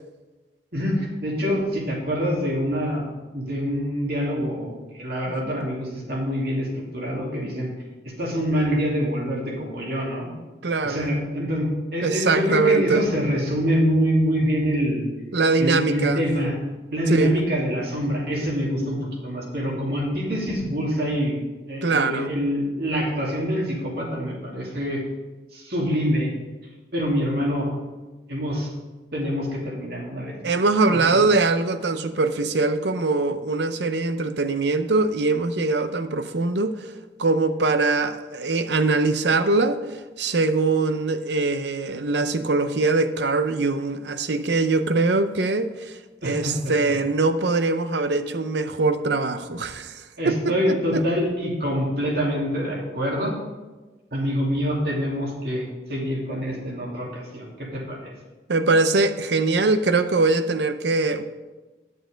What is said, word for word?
De hecho, si te acuerdas de una, de un diálogo que la verdad para mi gusto está muy bien estructurado, que dicen, estás un mal día de volverte como yo, ¿no? O sea, Claro, entonces, eh, eh, yo creo que en eso se exactamente. resume muy, muy bien el, La el, el dinámica, tema, la sí, dinámica de la sombra. Ese me gusta un poquito más, pero como antítesis, Bullseye, eh, el, claro. el- la actuación del psicópata me parece sublime, pero mi hermano, hemos, tenemos que terminar una vez Hemos más, por hablado de favor. algo tan superficial como una serie de entretenimiento y hemos llegado tan profundo como para eh, analizarla según eh, la psicología de Carl Jung. Así que yo creo que este, no podríamos haber hecho un mejor trabajo. Estoy total y completamente de acuerdo. Amigo mío, tenemos que seguir con este en otra ocasión. ¿Qué te parece? Me parece genial, creo que voy a tener que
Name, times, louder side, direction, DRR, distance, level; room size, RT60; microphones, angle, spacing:
voice 1, 0.7-3.0 3.3-7.7 8.0-10.3 10.8-15.1 15.6-16.5 16.9-21.4 21.7-25.0 25.5-26.3 26.9-27.7 28.3-28.7 29.1-30.5 30.9-31.2 46.2-46.7 50.2-53.4 54.1-58.1, equal, 55° right, -3 dB, 2.6 m, -25 dB
voice 2, 5.3-5.6 10.6-11.1 12.0-13.0 15.3-16.2 17.1-17.3 21.8-22.3 30.4-36.9 37.2-39.8 40.2-45.9 46.2-51.0 58.5-61.2, right 3 dB, 75° right, 10 dB, 0.7 m, -22 dB
10.5 x 6.7 x 5.1 m, 1.2 s
head